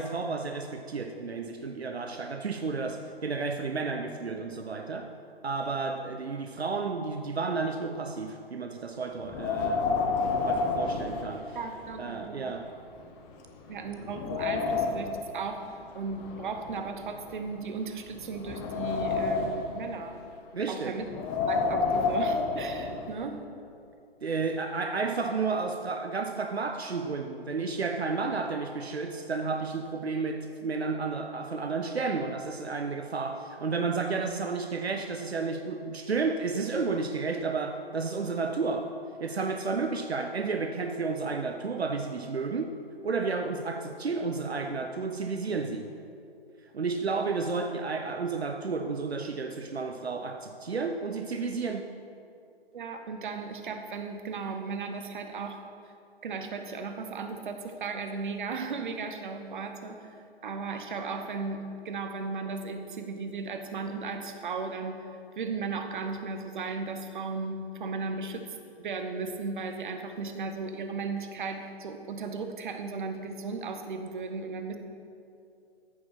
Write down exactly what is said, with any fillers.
Frau war sehr respektiert in der Hinsicht und ihr Ratschlag. Natürlich wurde das generell von den Männern geführt und so weiter, aber die, die Frauen, die, die waren da nicht nur passiv, wie man sich das heute äh, häufig vorstellen kann. Äh, ja. Wir hatten großen Einfluss durch das auch und brauchten aber trotzdem die Unterstützung durch die äh, Männer. Richtig. Auch damit, auch diese, ne? Äh, einfach nur aus pra ganz pragmatischen Gründen. Wenn ich ja keinen Mann habe, der mich beschützt, dann habe ich ein Problem mit Männern anderer, von anderen Stämmen und das ist eine Gefahr. Und wenn man sagt, ja, das ist aber nicht gerecht, das ist ja nicht gut, stimmt, es ist irgendwo nicht gerecht, aber das ist unsere Natur. Jetzt haben wir zwei Möglichkeiten. Entweder wir kämpfen für unsere eigene Natur, weil wir sie nicht mögen, oder wir uns akzeptieren unsere eigene Natur und zivilisieren sie. Und ich glaube, wir sollten unsere Natur und unsere Unterschiede zwischen Mann und Frau akzeptieren und sie zivilisieren. Ja, und dann, ich glaube, wenn, genau, Männer das halt auch, genau, ich wollte dich auch noch was anderes dazu fragen, also mega, mega schlaue Worte, aber ich glaube auch, wenn, genau, wenn man das eben zivilisiert als Mann und als Frau, dann würden Männer auch gar nicht mehr so sein, dass Frauen vor Männern beschützt werden müssen, weil sie einfach nicht mehr so ihre Männlichkeit so unterdrückt hätten, sondern die gesund ausleben würden und dann mit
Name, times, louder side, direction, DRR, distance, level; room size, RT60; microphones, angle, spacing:
voice 1, 0.0-5.1 5.4-9.9 10.4-11.6 12.0-12.7 20.5-21.0 24.2-38.9 39.2-42.7 43.0-45.9 46.7-51.9, right 4 dB, 80° right, 6 dB, 0.8 m, -32 dB
Wind, 9.2-11.9 12.2-12.3 13.0-13.1 13.6-15.2 16.1-17.6 18.1-19.8 21.0-23.1, left 4 dB, 20° left, 0.9 m, -30 dB
voice 2, 11.5-12.4 13.7-15.6 15.9-20.2 20.7-21.0 21.5-23.4 52.7-55.6 56.2-60.1 60.4-65.1 65.4-68.5 68.8-74.8, right 4 dB, 50° right, 6 dB, 1.3 m, -36 dB
14.5 x 7.0 x 5.9 m, 2.6 s
figure-of-eight pair, 130°, 31 cm